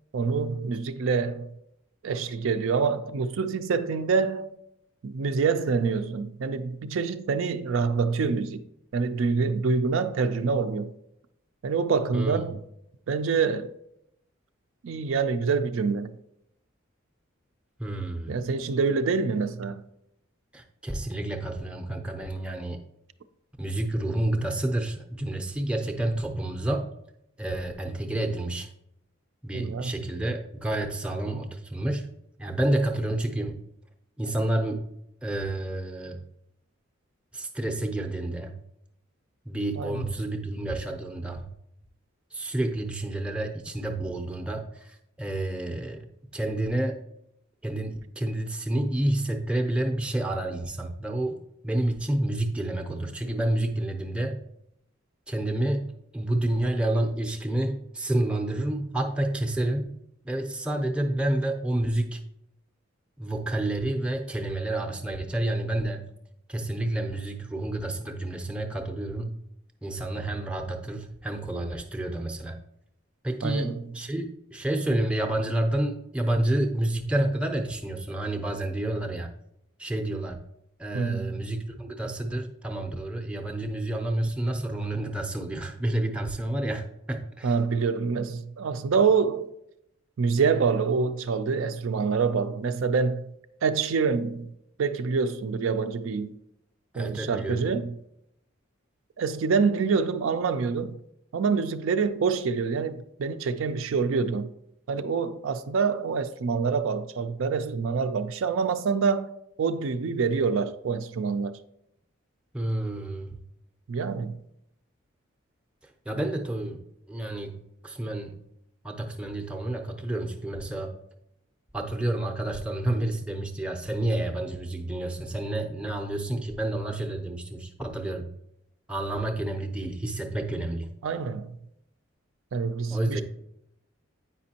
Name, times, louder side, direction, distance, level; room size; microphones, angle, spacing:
voice 1, 0.1-1.5 2.0-4.5 5.0-8.6 8.9-10.9 11.6-12.6 13.1-13.7 14.8-16.1 18.3-19.8 29.5-29.9 39.8-40.0 73.4-73.8 80.9-81.5 87.4-89.5 90.2-93.3 93.6-94.5 94.8-96.4 97.0-98.0 99.2-101.0 101.3-104.5 104.9-109.3 109.6-111.6 113.9-114.4 116.1-116.2 131.0-131.6 132.5-133.2, right 5 dB, 75° right, 0.4 m, -26 dB
voice 2, 12.1-12.5 17.8-18.3 20.5-22.8 23.6-26.9 27.4-28.7 29.4-32.1 32.4-33.6 34.2-34.9 35.2-36.2 37.3-38.6 39.5-41.5 42.3-46.0 46.3-47.0 47.6-51.4 51.6-54.4 55.3-55.9 56.1-60.0 60.2-62.2 63.2-66.1 66.5-69.4 69.8-72.6 73.2-79.3 79.8-80.4 80.8-87.5 96.9-97.6 112.5-113.4 116.1-116.8 117.1-118.4 118.8-121.0 121.7-128.3 128.9-130.9 132.9-133.2, right 1 dB, 5° right, 0.5 m, -29 dB
8.5 x 5.1 x 2.8 m
head